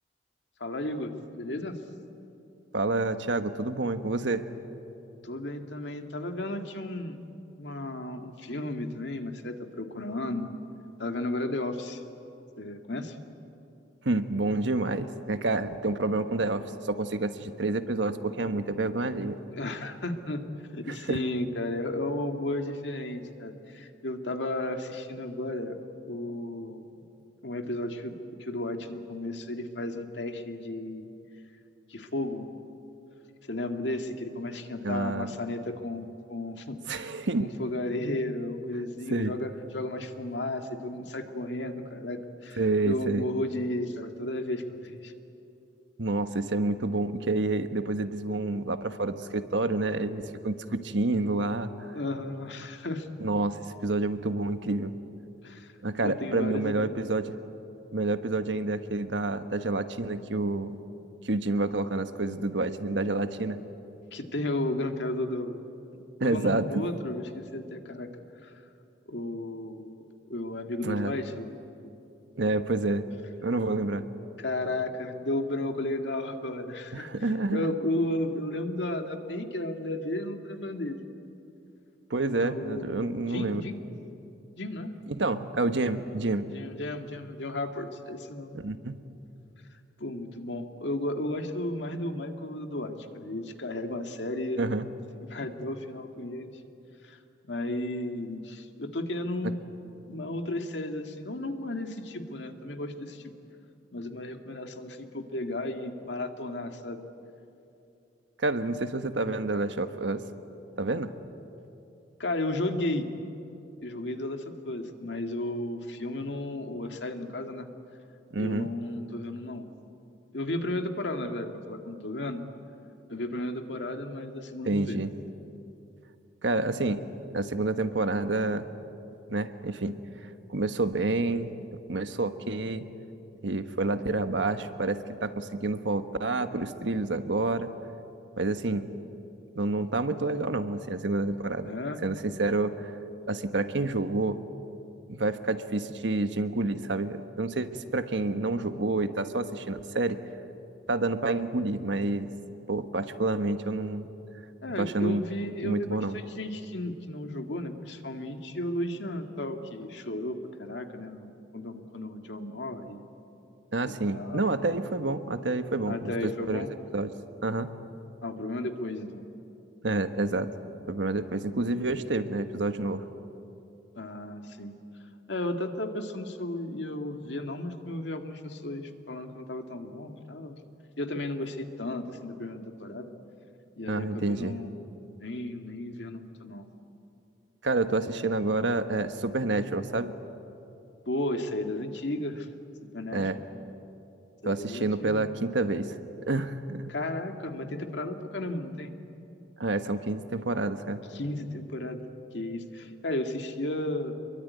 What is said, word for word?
Fala, Igor, beleza? Fala, Thiago, tudo bom? E com você? Tô bem também. Tava vendo aqui um, uma- um filme também, uma série tá procurando. Tava vendo agora The Office. Você conhece? Hum, bom demais. É, cara, tem um problema com The Office. Só consigo assistir três episódios porque é muita vergonha alheia. Sim, cara, é um humor diferente, cara. Eu tava assistindo agora o, um episódio que, o- que o Dwight, no começo, ele faz um teste de, de fogo. Você lembra desse? Que ele começa a esquentar a Ah, maçaneta com, com, com um sim, fogareiro, uma coisa assim, sei, joga, joga umas fumaças e todo mundo sai correndo, caraca. sei, Eu sei. morro de rir, cara, toda vez que eu vejo. Nossa, isso é muito bom. Que aí depois eles vão lá pra fora do escritório, né? Eles ficam discutindo lá. Aham. Nossa, esse episódio é muito bom, incrível. Ah, Pô, cara, tem pra mim o várias melhor ideias. episódio, o melhor episódio ainda é aquele da, da gelatina que o, que o Jim vai colocar nas coisas do Dwight dentro da gelatina. Que tem o grampeador do. Qual é o nome do Exato. outro? Eu esqueci até, caraca. O, o amigo do Dwight. O, É, é, pois é. Eu não vou lembrar. caraca, deu branco legal agora. Eu, eu, eu lembro da, da Pen, que era a mulher dele, eu não lembro dele. Pois É é, o eu não Jim, lembro. Jim, Jim, né? Então, é o Jim, Jim. Jim, Jim, Jim, Jim Harper, é esse o nome. Uhum. Pô, muito bom. Eu, go- eu gosto mais do Michael e do Dwight, cara. Eles carregam a série Uhum. e vai até o final com eles. Mas eu tô querendo um- uma outras séries assim, não, não mais desse tipo, né? Eu também gosto desse tipo. Mas uma recomendação assim pra eu pegar e maratonar, sabe? Cara, não sei se você tá vendo The Last of Us. Tá vendo? Cara, eu joguei. Eu joguei The Last of Us, mas o filme eu não. Ou a série, no caso, né? Eu não, Uhum. não tô vendo, não. Eu vi a primeira temporada, na verdade, pra falar que eu não tô vendo. Eu vi a primeira temporada, mas a segunda eu não vi. Entendi. Cara, assim, a segunda temporada, né? Enfim, começou bem, começou ok, e foi ladeira abaixo. Parece que tá conseguindo voltar pelos trilhos agora. Mas assim, não, não tá muito legal, não, assim, a segunda temporada. Sendo É, sincero, assim, pra quem jogou, vai ficar difícil de, de engolir, sabe? Eu não sei se pra quem não jogou e tá só assistindo a série, tá dando pra engolir, mas, pô, particularmente eu não tô é, eu achando vi, eu vi muito bom, bastante não. gente que, que não jogou, né? Principalmente o Luciano, tal, que chorou pra caraca, né? Quando, quando o John morre Ah, e sim. Não, tal. até aí foi bom, até aí foi bom, Até os aí dois foi primeiros bom? episódios. Aham. Ah, o problema é depois, então. É, exato. Foi o primeiro depois. Inclusive hoje teve, né, episódio novo. Ah, sim. É, eu até tava pensando se eu ia ver, não, mas como eu vi algumas pessoas falando que não tava tão bom e tal. E eu também não gostei tanto, assim, da primeira temporada. E aí Ah, eu acabei entendi. não, nem, nem vendo muito, não. Cara, eu tô assistindo agora é, Supernatural, sabe? Pô, isso aí é das antigas, Supernatural. É, Isso tô aí é das assistindo pela antigas. quinta vez. Caraca, mas tem temporada pra caramba, não tem? Ah, é, são quinze temporadas, cara. Quinze temporadas, que isso. Cara, eu assistia.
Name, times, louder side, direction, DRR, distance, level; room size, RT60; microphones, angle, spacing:
voice 1, 0.6-1.8 5.2-7.2 7.6-10.5 11.0-12.0 12.6-13.2 19.5-20.4 20.7-25.7 26.1-27.1 27.4-28.1 28.4-31.1 31.9-32.5 33.5-37.1 37.3-45.1 51.9-53.1 55.4-55.7 56.0-57.0 64.1-65.6 66.2-68.1 68.4-68.5 69.1-70.0 70.3-71.6 71.8-71.9 74.4-81.0 82.4-83.8 84.5-84.9 86.5-88.6 90.0-94.6 95.3-96.5 97.0-97.2 97.5-99.6 100.1-103.3 103.9-107.0 112.2-113.1 113.8-117.7 118.3-119.7 120.3-122.4 123.1-125.0 141.7-142.0 154.6-163.0 163.8-164.5 165.9-166.7 168.2-169.2 174.0-174.7 175.3-180.6 181.0-183.1 183.8-184.8 185.2-186.6 191.1-192.5 192.9-193.2 194.4-195.3 196.9-198.9 201.1-202.1 202.3-204.1, left 1 dB, 75° left, 6 dB, 2.0 m, -34 dB
voice 2, 2.7-4.4 14.0-19.4 20.9-21.2 34.8-35.3 36.9-37.5 39.1-39.3 42.6-43.2 46.0-51.9 53.2-54.9 55.8-57.3 57.9-60.8 61.2-63.6 66.2-66.6 70.8-71.1 72.4-73.0 73.4-74.0 76.9-77.7 82.1-83.7 85.1-86.5 88.5-89.0 94.6-94.9 99.4-99.5 108.4-110.2 110.8-111.1 118.3-118.7 124.6-125.1 126.4-127.0 127.3-128.7 129.3-129.9 130.5-131.5 131.9-132.9 133.4-137.7 138.4-138.9 139.5-141.7 142.0-142.9 143.3-144.4 145.1-150.2 150.9-152.3 152.7-154.1 154.8-155.2 155.6-156.2 163.7-166.6 166.9-167.1 167.4-167.7 169.8-170.5 170.9-173.0 183.9-184.6 187.6-190.1 193.1-193.4 194.4-196.9 199.6-201.0, right 2 dB, 85° right, 9 dB, 1.3 m, -28 dB
27.0 x 22.5 x 9.5 m, 2.8 s
head